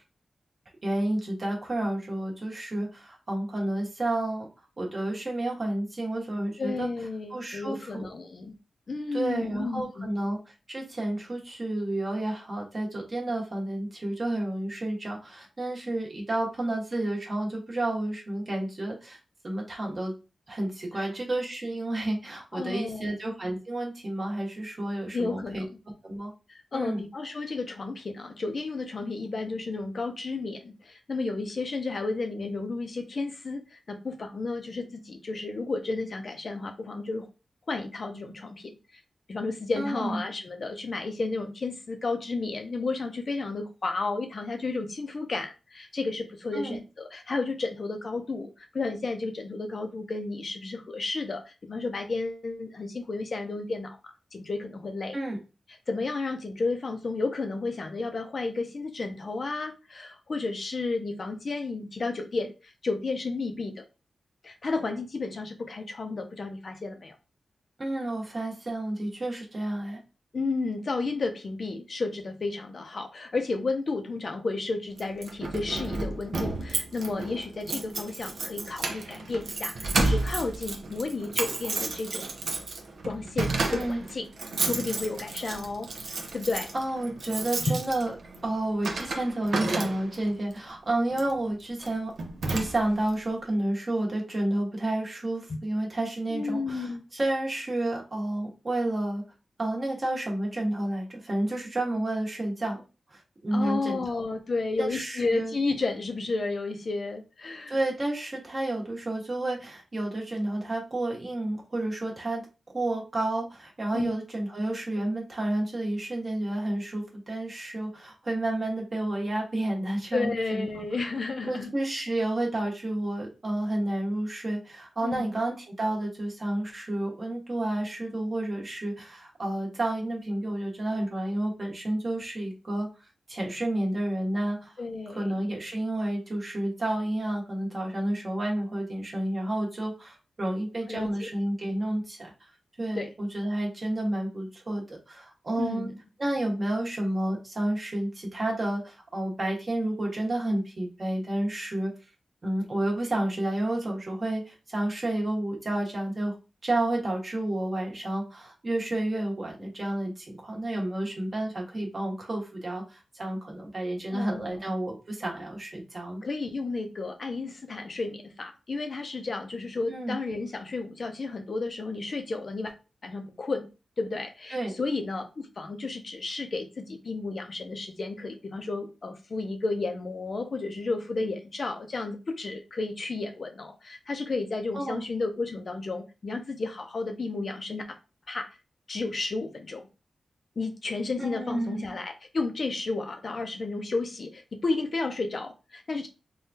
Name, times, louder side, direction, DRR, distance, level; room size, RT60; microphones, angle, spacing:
voice 1, 0.8-4.5 4.8-6.9 7.3-8.1 9.1-10.4 10.7-19.2 19.4-20.1 20.5-25.6 26.0-26.3 26.7-27.0 39.8-40.2 46.5-46.8 55.1-55.4 67.8-70.0 83.7-84.0 86.7-88.1 88.4-92.1 92.5-99.2 99.6-102.8 103.1-104.2 104.8-105.6 107.7-112.5 112.7-120.6 121.4-132.9 133.3-134.7 135.1-142.3 142.8-145.9 146.2-151.9 152.4-156.4 156.6-166.2 169.9-170.2 174.5-174.7 184.7-185.1 191.2-192.0, right 1 dB, 35° right, -2 dB, 1.2 m, -30 dB
voice 2, 6.6-8.5 8.9-10.1 20.9-21.0 22.5-23.1 25.1-25.7 26.5-37.3 37.7-38.8 39.3-55.1 55.9-63.8 64.4-67.2 70.3-82.3 83.0-84.3 84.6-85.9 86.3-86.7 87.6-87.7 95.5-95.6 96.3-97.0 103.5-107.8 113.9-114.1 120.1-121.7 125.0-125.3 134.8-135.3 140.9-141.3 143.0-143.1 145.6-145.9 164.1-164.6 166.2-172.7 173.0-173.7 174.0-187.8 188.3-188.5 188.9-189.8 190.6-196.1, left 3 dB, 50° left, 6 dB, 0.5 m, -32 dB
Keys jangling, 75.0-90.3 91.1-91.4 91.8-91.9 92.2-93.1, right 3 dB, 70° right, 0.6 m, -32 dB
3.6 x 2.2 x 2.6 m, 0.30 s
wide cardioid pair, 100°, 0 cm